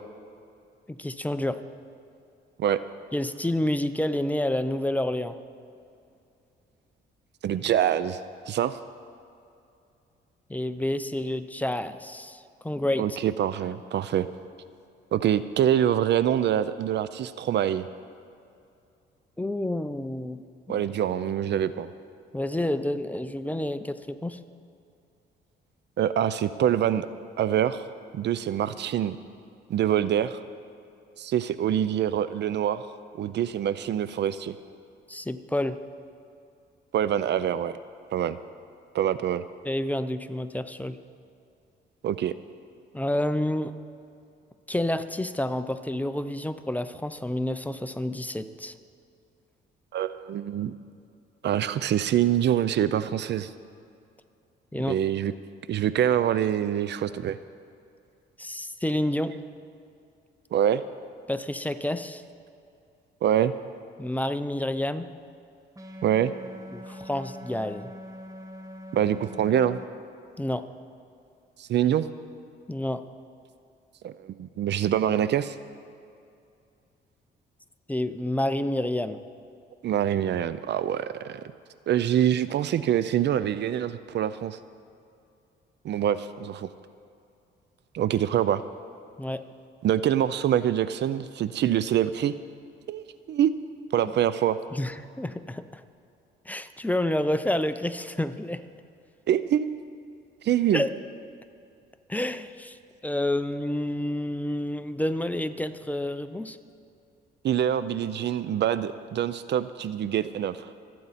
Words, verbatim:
Question dure. Ouais, Quel style musical est né à la Nouvelle-Orléans? c'est le jazz, c'est ça? Et B, c'est le jazz. Congrats. Ok, parfait, parfait. Ok, quel est le vrai nom de la- de l'artiste Stromae? Ouh. Bon, elle est dure, hein, moi, je l'avais pas. Vas-y, euh, donne- je veux bien les quatre réponses. Euh, A, c'est Paul Van Haver. deux, c'est Martine De Volder. C, c'est Olivier Re- Lenoir. Ou D, c'est Maxime Le Forestier. C'est Paul. Paul Van Haver, ouais. Pas mal. Pas mal, pas mal. J'avais vu un documentaire sur lui. Ok. Euh, quel artiste a remporté l'Eurovision pour la France en mille neuf cent soixante-dix-sept? Ah, je crois que c'est Céline Dion, même si elle est pas française. Et non, Mais je vais, je vais quand même avoir les, les choix, s'il te plaît. Céline Dion, Ouais, Patricia Cass, ouais, Marie-Myriam ouais. ou France Gall? Bah, du coup, prends bien, hein. Non, Céline Dion? non, Bah, je sais pas, Marina Cass? c'est Marie-Myriam. Marie-Myriam. Ah ouais. Euh, J'ai, je pensais que Céline Dion avait gagné un truc pour la France. Bon, bref, on s'en fout. Ok, t'es prêt ou pas? Ouais. Dans quel morceau Michael Jackson fait-il le célèbre cri pour la première fois? Tu peux me le refaire le cri, s'il te plaît? Euh, donne-moi les quatre euh, réponses. Killer, Billie Jean, Bad, Don't Stop Till You Get Enough.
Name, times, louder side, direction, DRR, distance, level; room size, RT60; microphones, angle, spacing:
voice 1, 1.0-1.6 3.1-5.4 10.5-13.2 19.4-20.4 20.7-20.8 22.3-24.4 35.1-35.8 39.6-41.0 42.9-43.7 44.7-48.7 54.7-55.0 58.4-59.3 61.3-62.2 64.0-65.1 66.7-67.9 70.4-70.7 72.7-73.0 77.9-79.2 89.2-89.4 94.7-95.8 96.5-98.6 100.7-100.9 102.1-102.8 103.0-106.6, left 1 dB, 10° left, 10 dB, 0.7 m, -29 dB
voice 2, 7.4-8.2 8.5-8.8 13.0-14.3 15.1-17.9 20.7-21.9 26.0-27.1 27.4-27.8 28.1-29.2 29.7-30.4 31.2-32.9 33.2-34.5 36.9-37.7 38.1-38.4 38.9-39.4 42.0-42.3 49.9-50.7 51.4-53.5 54.9-55.3 55.7-57.4 60.5-60.8 63.2-63.5 66.0-66.3 68.9-69.8 71.6-72.1 74.0-75.6 79.8-81.4 81.9-84.6 85.8-86.7 87.9-88.6 89.8-92.3 92.9-93.5 93.9-94.6 99.3-99.8 100.4-100.8 107.4-110.7, right 10 dB, 60° right, 14 dB, 0.5 m, -25 dB
sound 1, 65.7-69.8, equal, 15° right, 1.4 m, -43 dB
26.0 x 9.3 x 4.2 m, 2.5 s
cardioid pair, 90°, 20 cm